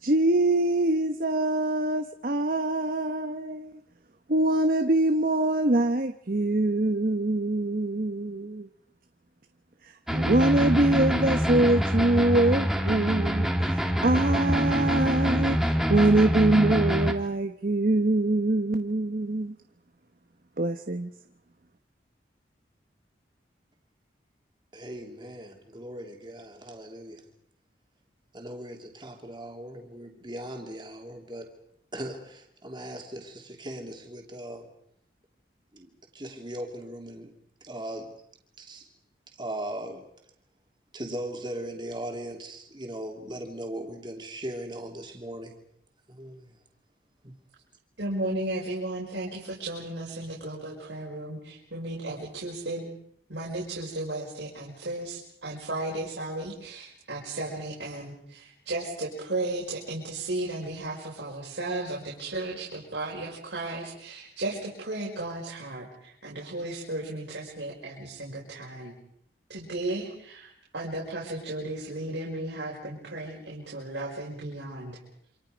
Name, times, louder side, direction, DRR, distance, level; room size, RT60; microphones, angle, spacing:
voice 1, 0.0-3.8 4.3-8.7 9.8-19.5 20.6-21.1, right 2 dB, 50° right, 7 dB, 1.0 m, -24 dB
sound 1, 10.1-17.1, equal, 5° right, 1.9 m, -25 dB
voice 2, 24.7-27.2 28.3-31.6 31.9-34.7 35.7-37.3 37.6-38.2 38.6-38.8 39.4-40.1 40.9-45.6 46.1-46.6 47.2-47.3, right 1 dB, 25° right, 2 dB, 3.0 m, -39 dB
voice 3, 48.0-52.9 53.3-69.0 69.5-75.0, right 2 dB, 90° right, -4 dB, 5.8 m, -35 dB
28.0 x 26.0 x 5.2 m, 0.72 s
head